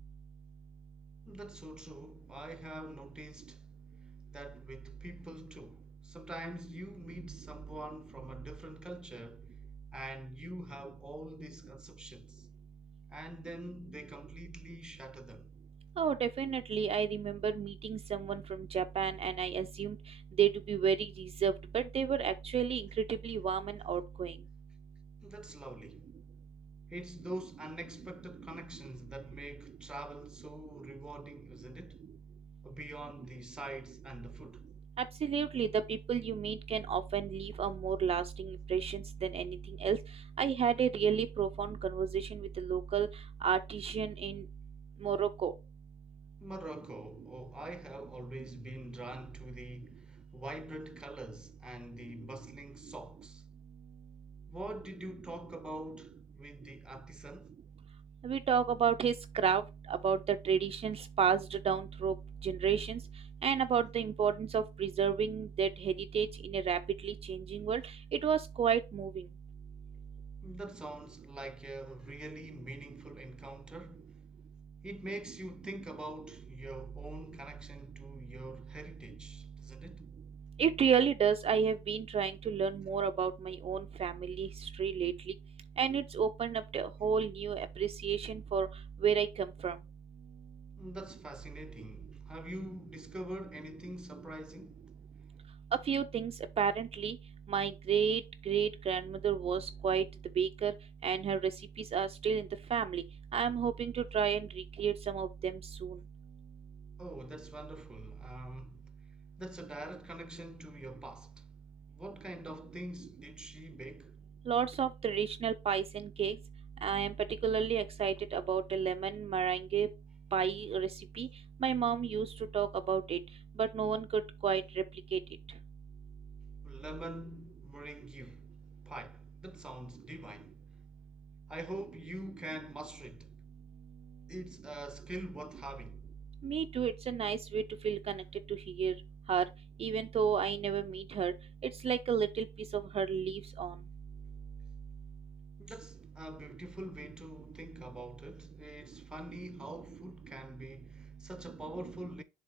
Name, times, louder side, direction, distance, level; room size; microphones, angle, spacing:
voice 1, 1.3-3.6 4.3-9.5 9.9-12.5 13.1-15.5 25.2-26.1 26.9-32.0 32.6-34.7 46.4-53.5 54.5-57.5 70.4-74.1 74.8-80.1 90.8-94.8 107.0-108.9 109.4-111.5 111.9-114.1 126.6-128.5 128.8-130.6 131.5-133.3 134.3-136.0 145.6-152.2, right 1 dB, 5° right, 0.8 m, -45 dB
voice 2, 16.0-20.0 20.4-21.1 21.4-24.3 35.2-40.0 40.4-43.1 43.4-44.4 45.0-45.5 58.2-59.6 59.9-62.1 62.4-63.0 63.4-67.9 68.2-69.1 80.6-85.1 85.8-88.7 89.0-89.3 89.6-89.8 95.9-97.2 97.5-98.2 98.5-100.0 100.4-100.7 101.0-101.5 101.9-103.0 103.3-104.5 104.8-105.9 114.5-116.4 116.8-117.1 117.4-119.9 120.3-120.9 121.1-121.3 121.6-122.3 122.5-123.2 123.6-124.6 125.1-125.2 136.4-138.2 138.5-138.9 139.3-139.4 139.8-141.3 141.8-142.5 142.7-143.7, right 7 dB, 35° right, 0.5 m, -31 dB
7.2 x 3.4 x 4.5 m
cardioid pair, 110°, 17 cm